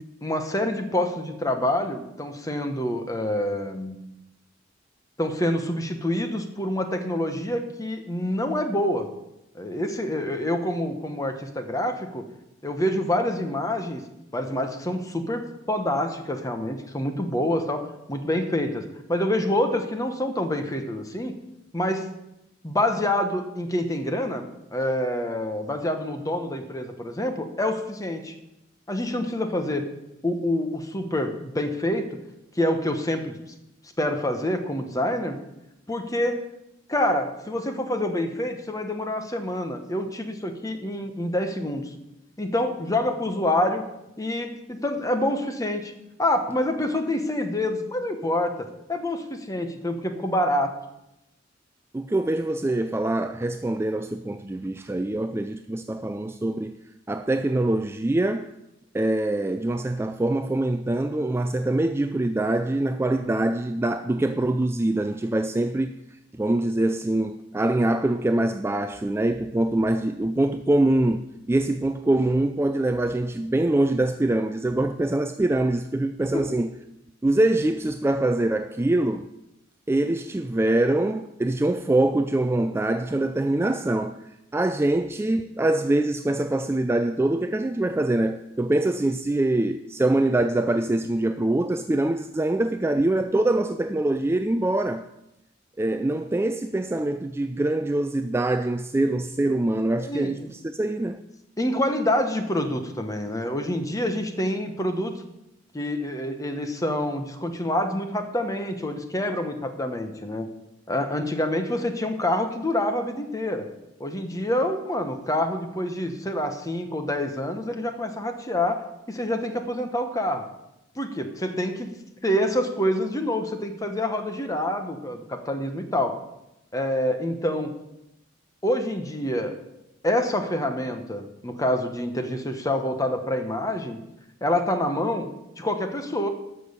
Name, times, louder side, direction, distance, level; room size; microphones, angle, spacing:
voice 1, 0.2-4.0 5.2-9.1 9.5-12.2 12.6-14.0 14.3-18.8 19.1-21.3 21.7-22.1 22.6-24.5 24.7-28.3 28.9-29.8 30.2-32.2 32.5-33.4 34.0-35.4 35.9-36.4 36.9-41.9 42.4-43.8 44.2-45.9 46.2-50.7 76.3-76.4 100.0-100.5 101.6-105.1 105.7-110.5 110.9-113.7 114.0-120.4 120.9-121.9 122.2-126.1 126.7-127.7 128.6-129.5 130.0-134.0 134.4-135.3 135.6-136.3, left 1 dB, 15° left, 1.1 m, -27 dB
voice 2, 51.9-56.7 57.1-58.5 58.9-65.9 66.3-76.7 77.2-79.3 79.9-84.2 84.5-95.1 95.8-101.2, right 1 dB, 15° right, 0.3 m, -24 dB
12.5 x 6.2 x 6.6 m
head